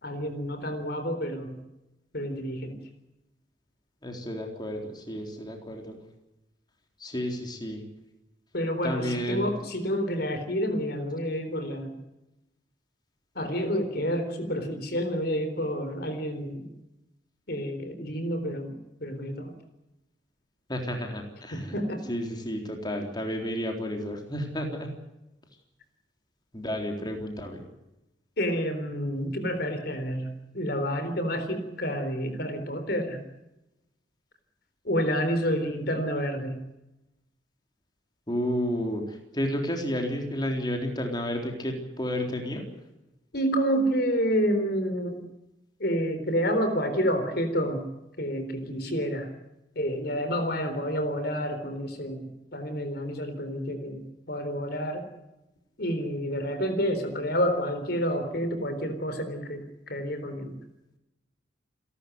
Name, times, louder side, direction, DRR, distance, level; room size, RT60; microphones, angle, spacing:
voice 1, 0.0-1.6 2.1-2.8 8.5-12.0 13.4-16.7 17.5-19.5 21.5-22.0 28.4-33.2 34.8-36.6 43.3-45.2 45.8-47.9 48.2-49.3 49.8-55.1 55.8-60.6, equal, 55° left, 8 dB, 3.9 m, -29 dB
voice 2, 4.0-6.0 7.0-7.8 8.8-9.5 20.7-21.7 22.1-24.9 26.5-27.6 38.3-42.6, equal, 25° left, 3 dB, 3.7 m, -31 dB
29.5 x 12.5 x 9.5 m, 0.94 s
head